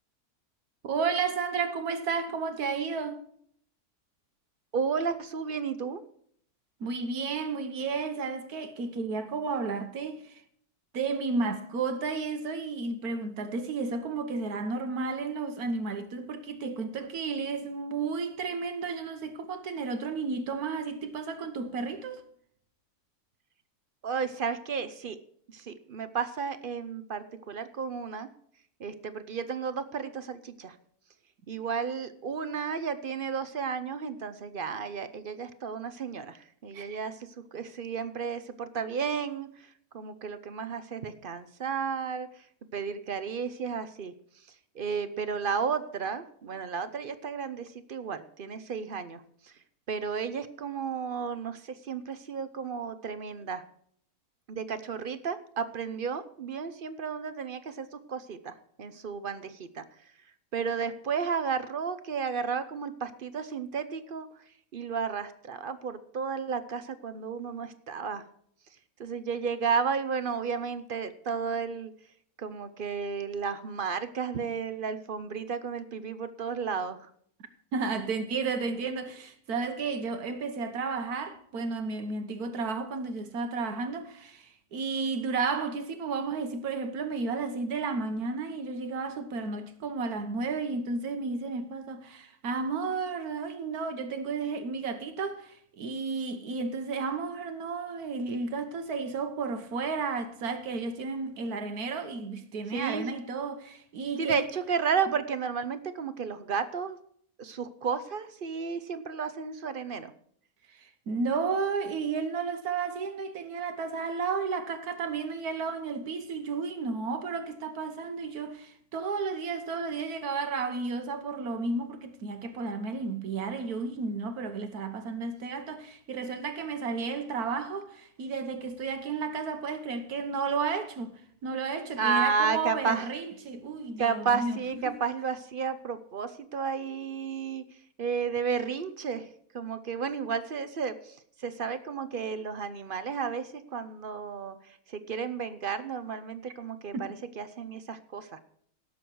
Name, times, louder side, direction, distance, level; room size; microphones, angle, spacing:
voice 1, 0.8-3.2 6.8-10.4 10.9-22.2 36.7-37.0 77.7-104.4 110.7-135.0 146.9-147.1, right 4 dB, 80° right, 1.6 m, -32 dB
voice 2, 4.7-6.0 24.0-25.2 25.5-28.3 28.8-30.8 31.5-39.7 39.9-42.3 42.7-44.1 44.7-49.5 49.9-53.6 54.5-59.8 60.5-64.3 64.7-68.2 69.0-71.9 72.4-77.1 102.7-103.1 104.2-107.0 107.4-110.1 132.0-133.1 134.0-137.6 138.0-139.3 139.5-144.6 144.9-148.4, right 6 dB, 50° right, 0.7 m, -32 dB
17.0 x 7.1 x 4.6 m
omnidirectional pair, 1.6 m